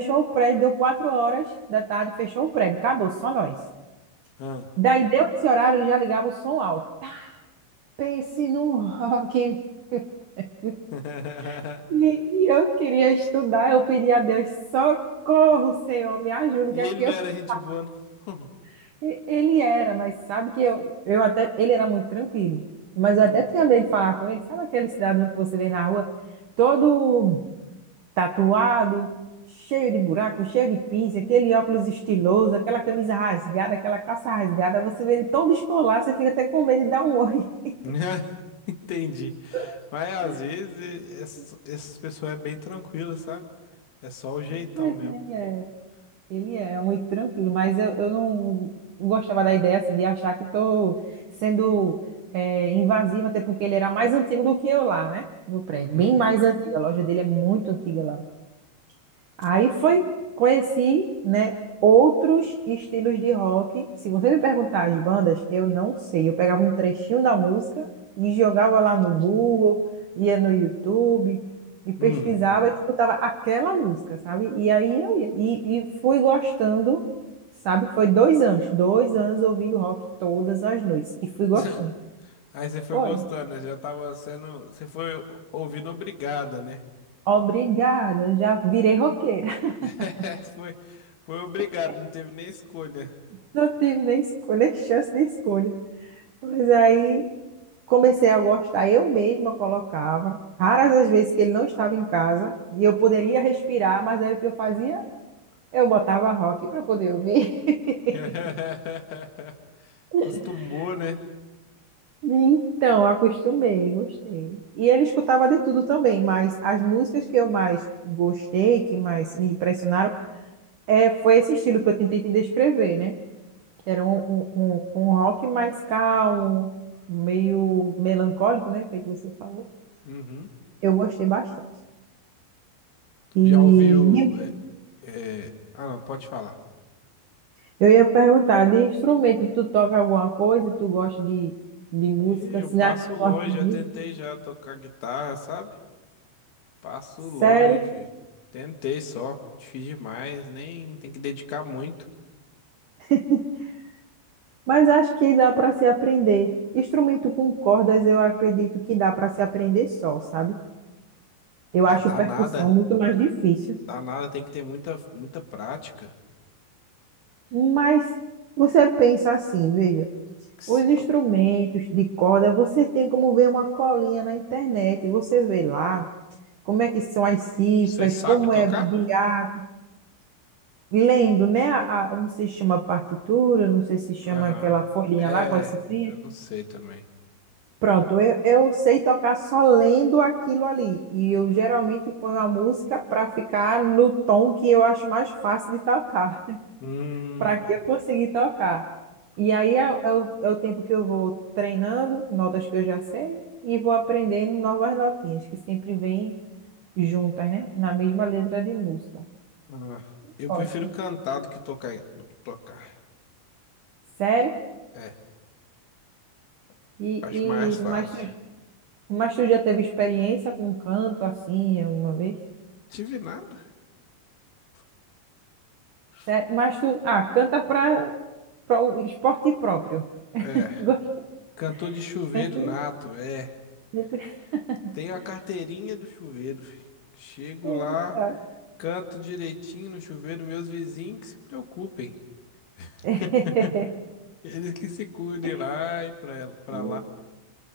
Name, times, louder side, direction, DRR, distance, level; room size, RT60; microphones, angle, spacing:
voice 1, 0.0-3.6 4.8-7.3 8.0-9.6 9.9-10.0 10.4-10.8 11.5-11.6 11.9-17.1 19.0-22.6 23.0-26.1 26.6-27.4 28.2-29.1 29.6-37.7 39.5-39.8 44.8-45.7 46.3-48.7 49.0-50.9 51.4-51.9 52.3-58.3 59.4-60.1 60.4-61.5 61.8-67.9 68.2-69.8 70.2-71.4 71.9-72.7 73.0-77.0 77.7-81.9 82.9-83.2 87.3-90.1 93.5-95.7 96.4-97.3 97.9-105.0 105.7-108.2 110.1-110.4 112.2-120.1 120.9-123.1 123.9-126.7 127.1-129.6 130.8-131.5 133.4-134.3 137.8-141.5 141.9-143.8 147.4-147.8 153.1-153.4 154.7-160.6 161.7-163.8 167.5-168.1 168.6-170.1 170.7-176.1 176.7-179.6 180.9-185.6 185.9-186.1 187.8-196.6 197.4-198.8 199.4-205.4 205.7-206.3 207.0-209.2 210.5-210.7 214.2-214.5 217.0-218.3 219.1-222.4 226.3-228.1 228.7-230.0 230.3-231.0 232.3-232.8 233.9-234.9 237.6-238.3 243.0-243.9 246.7-247.0, right 7 dB, 70° right, 5 dB, 1.9 m, -22 dB
voice 2, 10.9-11.8 16.7-17.9 18.2-18.5 23.2-23.5 37.8-38.3 38.7-43.5 44.0-45.2 55.7-56.1 72.0-72.3 81.5-81.8 82.2-86.8 89.8-93.1 108.1-109.5 109.8-109.9 110.2-111.2 130.1-130.5 133.4-134.5 135.0-136.6 142.3-145.7 146.8-148.0 148.5-152.0 161.9-162.7 163.9-166.1 170.6-170.8 177.9-178.9 184.2-184.8 185.2-185.8 186.0-187.0 196.8-197.5 209.7-210.1 210.4-213.0 214.9-215.2 217.2-218.3 222.9-223.7 226.1-226.3 230.4-230.9 231.6-233.6 234.9-236.8 237.2-238.2 238.8-242.1 242.8-243.8 244.4-247.0, left 6 dB, 80° left, 5 dB, 4.4 m, -33 dB
27.5 x 27.0 x 6.5 m, 1.1 s
omnidirectional pair, 5.3 m